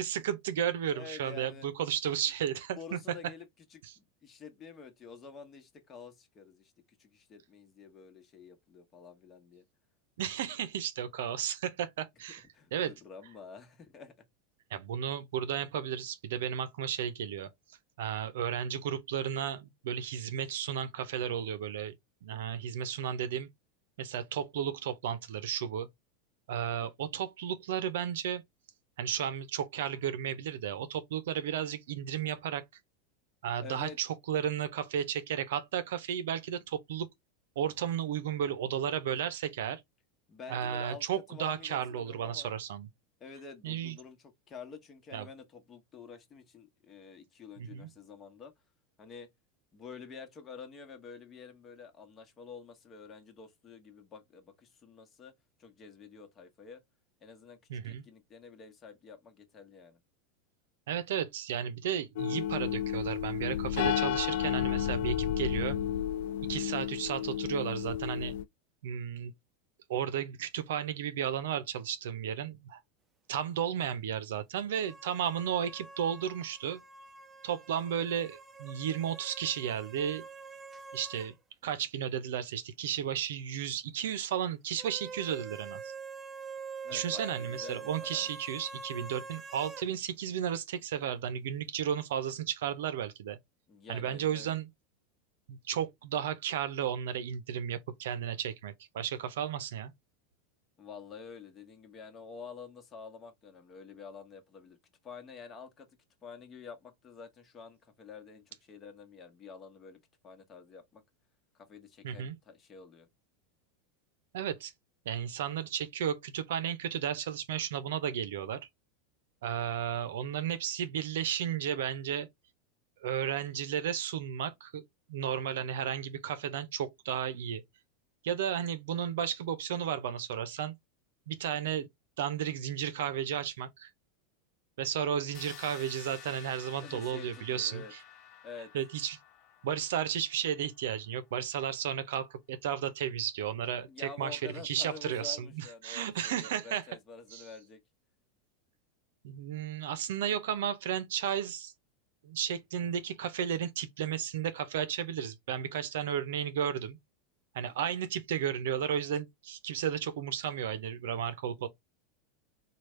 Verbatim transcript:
sıkıntı görmüyorum Evet şu anda ya, yani bu konuştuğumuz şeyden. borusu da gelip küçük işletmeye mi ötüyor? O zaman da işte kaos çıkarız, işte küçük işletmeyiz diye böyle şey yapılıyor falan filan diye. İşte o kaos. Evet. Drama. Ya bunu burada yapabiliriz. Bir de benim aklıma şey geliyor. Ee, öğrenci gruplarına böyle hizmet sunan kafeler oluyor böyle. Ee, hizmet sunan dediğim mesela topluluk toplantıları şu bu. Ee, o toplulukları bence hani şu an çok karlı görünmeyebilir de o topluluklara birazcık indirim yaparak e, daha Evet. çoklarını kafeye çekerek hatta kafeyi belki de topluluk ortamına uygun böyle odalara bölersek eğer Bence böyle e, alt katı çok var daha mı hiç karlı olur hatırlamıyorum bana ama sorarsan. evet, evet, bu, bu E, durum çok karlı çünkü hani ya, ben de toplulukta uğraştığım için e, iki yıl hı önce hı. üniversite zamanında hani böyle bir yer çok aranıyor ve böyle bir yerin böyle anlaşmalı olması ve öğrenci dostluğu gibi bak, bakış sunması çok cezbediyor o tayfayı. En azından Hı küçük hı. etkinliklerine bile ev sahipliği yapmak yeterli yani. Evet, evet, yani bir de iyi para döküyorlar. Ben bir ara kafede çalışırken hani mesela bir ekip geliyor. iki saat üç saat oturuyorlar. Zaten hani hmm, orada bir kütüphane gibi bir alanı var çalıştığım yerin. Tam dolmayan bir yer zaten ve tamamını o ekip doldurmuştu. Toplam böyle yirmi otuz kişi geldi. İşte kaç bin ödedilerse işte kişi başı yüz iki yüz falan kişi başı iki yüz ödediler en az. Evet, Düşünsene bayağı hani mesela güzel bir on para. kişi iki yüz, iki bin, dört bin, altı bin, sekiz bin arası tek seferde hani günlük cironun fazlasını çıkardılar belki de. Hani bence Yani o evet. yüzden çok daha karlı onlara indirim yapıp kendine çekmek. Başka kafe almasın ya. Vallahi öyle. Dediğin gibi yani o alanı da sağlamak da önemli. Öyle bir alanda yapılabilir. Kütüphane, yani alt katı kütüphane gibi yapmak da zaten şu an kafelerde en çok şeylerden bir yer. Bir alanı böyle kütüphane tarzı yapmak kafeyi de Hı hı. çeken ta- şey oluyor. Evet. Yani insanları çekiyor. Kütüphane en kötü ders çalışmaya şuna buna da geliyorlar. Ee, onların hepsi birleşince bence öğrencilere sunmak normal hani herhangi bir kafeden çok daha iyi. Ya da hani bunun başka bir opsiyonu var bana sorarsan. Bir tane dandirik zincir kahveci açmak ve sonra o zincir kahveci zaten hani her zaman dolu Şey oluyor tutuyor, biliyorsun. evet. Evet. Evet, hiç barista hariç hiçbir şeye de ihtiyacın yok. Baristalar sonra kalkıp etrafta temizliyor. Onlara Ya tek ama o maaş verip kadar iki iş paramız var mı yaptırıyorsun. şu an? O şeyi franchise parasını verecek. Hmm, aslında yok ama franchise şeklindeki kafelerin tiplemesinde kafe açabiliriz. Ben birkaç tane örneğini gördüm. Hani aynı tipte görünüyorlar. O yüzden kimse de çok umursamıyor aynı marka olup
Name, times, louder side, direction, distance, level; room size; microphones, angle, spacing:
voice 1, 0.0-3.0 3.8-4.0 10.2-12.9 14.7-17.5 18.0-22.0 22.2-23.5 24.0-25.9 26.5-28.4 29.0-32.6 33.4-37.1 37.6-39.8 40.5-42.9 43.6-44.0 45.1-45.3 47.6-47.9 57.7-58.0 60.9-65.8 66.5-68.3 68.8-69.3 69.9-72.8 73.3-76.8 77.4-80.2 80.9-81.3 81.6-85.9 86.9-93.4 93.9-94.7 95.5-99.9 112.0-112.4 114.3-114.7 115.1-118.6 119.4-122.3 123.0-124.8 125.1-127.6 128.2-130.7 131.3-131.9 132.2-133.9 134.8-138.0 138.7-139.2 139.6-146.8 147.3-147.5 149.2-151.7 152.2-157.0 157.5-161.7, right 9 dB, 80° right, 0.6 m, -33 dB
voice 2, 0.9-1.7 2.7-6.7 7.0-9.6 12.5-14.1 33.6-34.0 40.3-42.5 43.2-48.5 49.0-49.3 49.7-55.3 55.6-56.8 57.2-57.6 57.8-60.0 86.8-88.3 93.7-94.6 100.8-104.8 105.0-105.9 106.2-111.0 111.7-113.1 136.8-137.9 138.4-138.7 143.9-147.8 157.6-157.9, left 5 dB, 30° left, 1.1 m, -49 dB
sound 1, 62.2-68.4, left 10 dB, 70° left, 0.3 m, -32 dB
sound 2, 74.8-81.3 81.6-81.7 84.8-89.9, right 5 dB, 20° right, 0.4 m, -45 dB
sound 3, 135.3-141.1, left 9 dB, 50° left, 1.0 m, -52 dB
3.3 x 2.3 x 3.1 m
hypercardioid pair, 110°, 0 cm